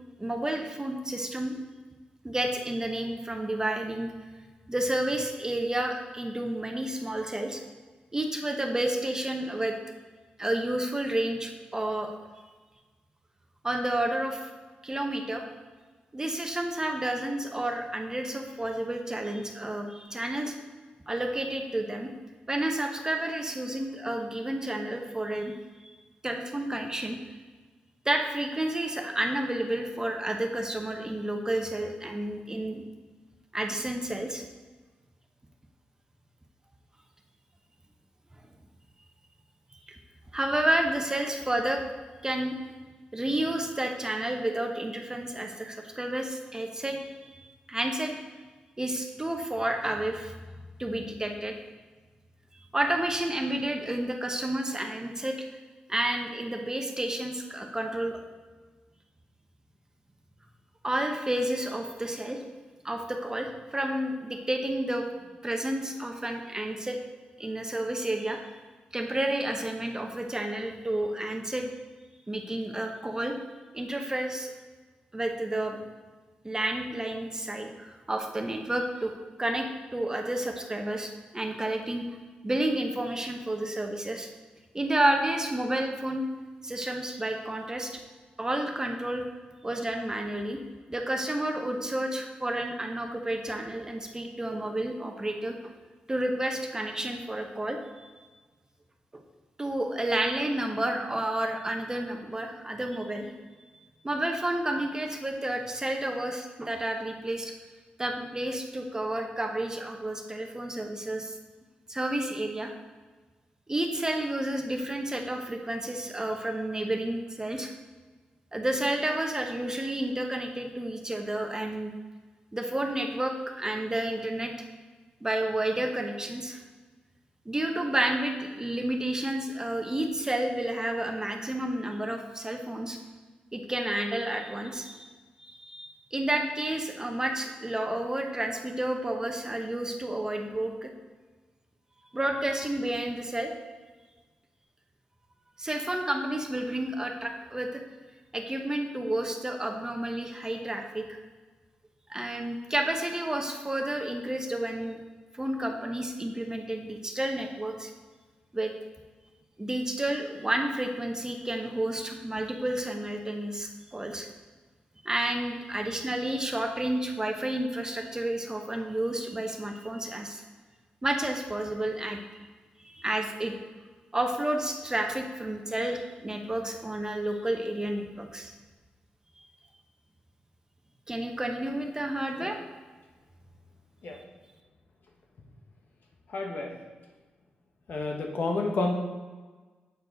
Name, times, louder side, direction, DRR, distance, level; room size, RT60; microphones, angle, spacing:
voice 1, 0.2-1.6 2.2-4.1 4.7-7.6 8.1-9.8 10.4-12.1 13.6-14.5 14.8-15.4 16.1-20.5 21.1-22.1 22.5-25.5 26.2-27.2 28.0-32.8 33.5-34.4 39.7-39.9 40.3-41.8 42.2-42.5 43.1-47.4 47.7-48.1 48.8-50.3 50.8-51.6 52.5-55.4 55.9-58.2 60.8-62.4 62.8-65.1 65.4-67.0 67.4-68.4 68.9-71.7 72.3-73.4 73.7-74.5 75.1-75.8 76.4-79.1 79.4-79.7 79.9-82.0 82.4-84.3 84.7-86.2 86.6-87.9 88.4-89.2 89.6-90.6 90.9-95.7 96.1-98.1 99.1-99.2 99.6-103.3 104.0-107.5 108.0-111.4 111.9-112.7 113.7-117.7 118.5-121.9 122.5-124.5 125.2-126.6 127.5-133.0 133.5-135.0 135.4-140.9 142.1-143.5 145.6-147.8 148.3-151.1 152.1-155.0 155.3-157.9 158.5-158.7 159.6-164.3 165.0-170.4 171.0-172.2 172.8-173.5 174.1-178.5 181.1-182.6, right 1 dB, 20° right, 3 dB, 0.9 m, -30 dB
voice 2, 186.3-186.7 187.9-189.0, left 2 dB, 70° left, 1 dB, 1.0 m, -29 dB
8.0 x 4.5 x 4.0 m, 1.3 s
cardioid pair, 65°, 3 cm